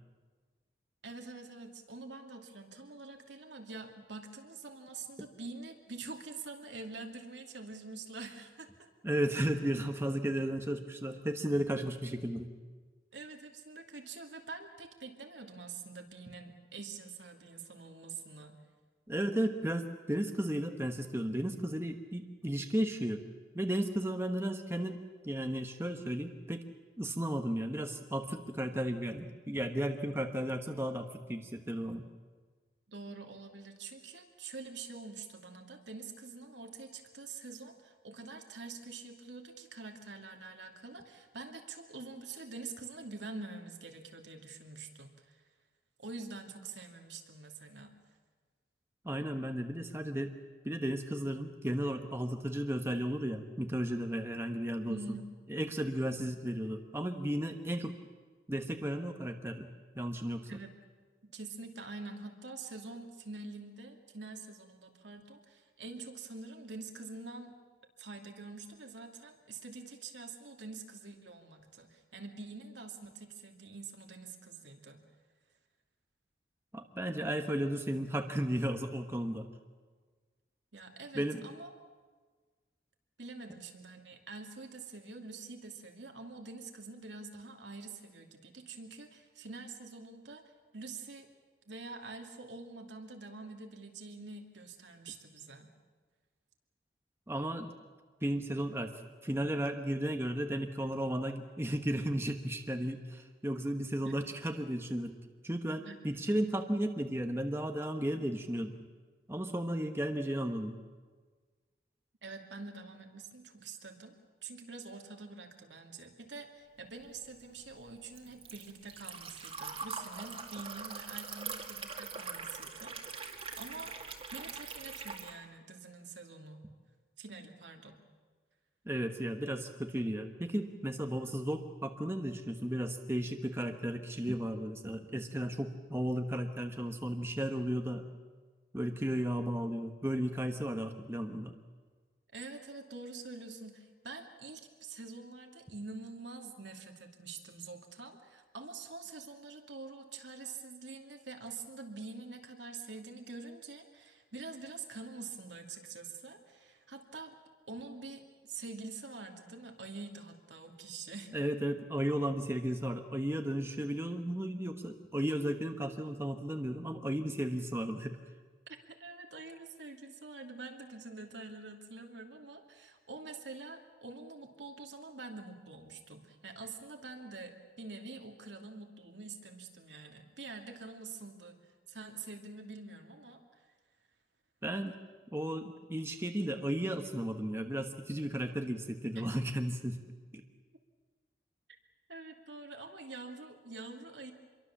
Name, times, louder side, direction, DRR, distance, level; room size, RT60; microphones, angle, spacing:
voice 1, 1.0-8.9 13.1-18.6 32.9-45.4 46.0-47.9 54.9-55.3 60.5-60.7 61.2-67.5 68.0-75.0 80.7-81.7 83.2-90.4 90.7-91.3 91.7-95.7 104.0-104.2 105.8-106.2 112.2-114.1 114.4-124.0 124.3-126.7 127.2-128.0 142.3-157.3 157.7-161.3 168.7-181.6 181.9-183.4 189.1-189.3 192.1-194.3, right 3 dB, 85° right, 3 dB, 2.7 m, -46 dB
voice 2, 9.0-12.5 19.1-23.2 23.5-26.6 27.0-32.1 49.0-50.4 50.6-55.2 55.5-58.0 58.5-59.7 59.9-60.6 76.7-79.5 81.1-81.5 97.3-97.7 98.2-98.9 99.2-105.2 105.4-108.8 109.3-110.8 128.9-138.0 138.7-141.5 161.3-168.2 184.6-185.0 185.3-190.0 190.3-190.4, right 1 dB, 15° right, 5 dB, 1.2 m, -34 dB
Liquid, 117.1-125.3, right 5 dB, 30° right, 2.1 m, -43 dB
26.5 x 23.0 x 7.3 m, 1.5 s
head